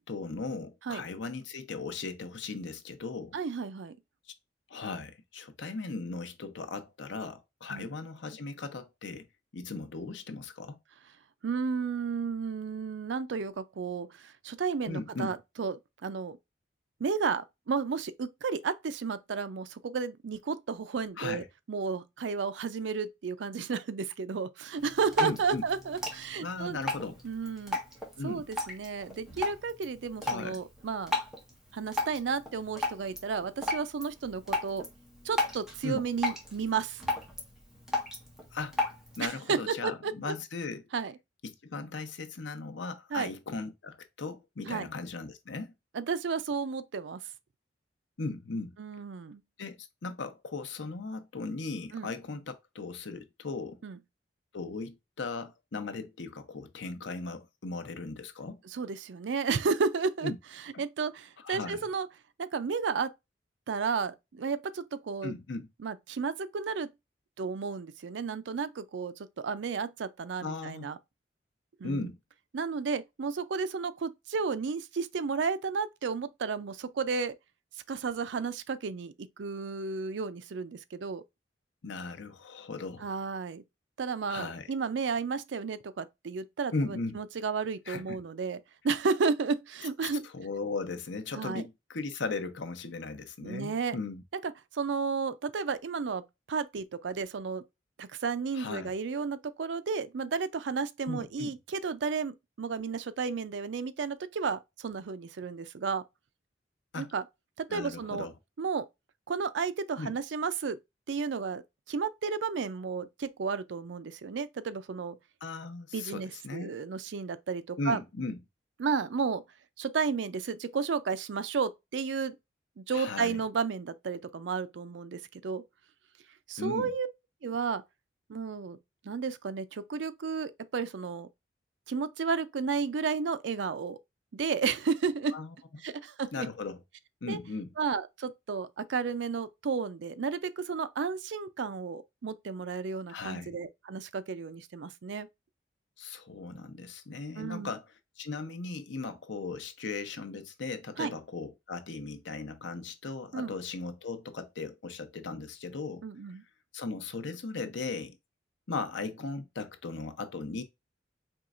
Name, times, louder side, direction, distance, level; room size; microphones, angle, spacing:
voice 1, 0.1-3.4 4.7-9.3 9.5-10.8 14.9-15.4 21.2-21.5 25.2-25.6 26.4-27.2 28.2-28.5 30.2-30.6 35.8-36.1 38.5-38.8 39.2-40.8 41.4-45.7 48.2-48.7 49.6-53.8 54.5-58.6 60.2-60.4 61.4-61.8 65.2-65.7 70.4-70.9 71.8-72.2 81.8-83.0 84.3-84.7 86.7-87.2 87.9-88.2 90.3-94.2 98.5-98.9 101.1-101.6 106.9-107.1 107.7-108.3 110.0-110.2 115.4-116.7 117.8-118.4 122.9-123.4 126.6-126.9 135.3-135.5 136.3-136.8 137.2-137.7 143.1-143.6 146.0-147.8 148.2-156.0 156.7-158.2 158.7-160.6, left 3 dB, 90° left, 0.7 m, -37 dB
voice 2, 3.3-4.0 7.7-7.9 11.4-15.8 16.0-16.4 17.0-26.8 27.2-27.8 28.2-31.1 31.7-34.8 35.2-37.0 39.2-40.3 40.9-41.1 43.1-43.3 44.7-44.9 45.9-47.2 48.8-49.4 51.9-52.1 53.8-54.0 58.7-62.1 62.4-63.1 63.7-65.3 65.8-66.9 67.4-71.0 71.8-72.1 72.5-77.4 77.9-81.2 83.0-83.6 84.0-88.6 88.8-90.3 91.4-91.6 93.4-94.0 94.4-97.6 98.0-106.0 106.9-107.2 107.6-108.3 108.6-108.9 109.3-110.8 111.1-111.6 111.9-115.2 115.9-118.0 118.8-119.4 119.8-122.4 122.8-125.6 126.5-127.1 127.4-127.8 128.3-128.8 129.0-131.3 131.9-134.0 134.3-135.4 135.8-136.5 137.3-137.4 137.8-145.3 147.4-147.7 151.0-151.1 153.3-153.5 156.0-156.4, right 5 dB, 80° right, 0.5 m, -32 dB
Drip, 24.8-39.3, left 2 dB, 5° right, 1.3 m, -36 dB
4.5 x 3.1 x 2.4 m
head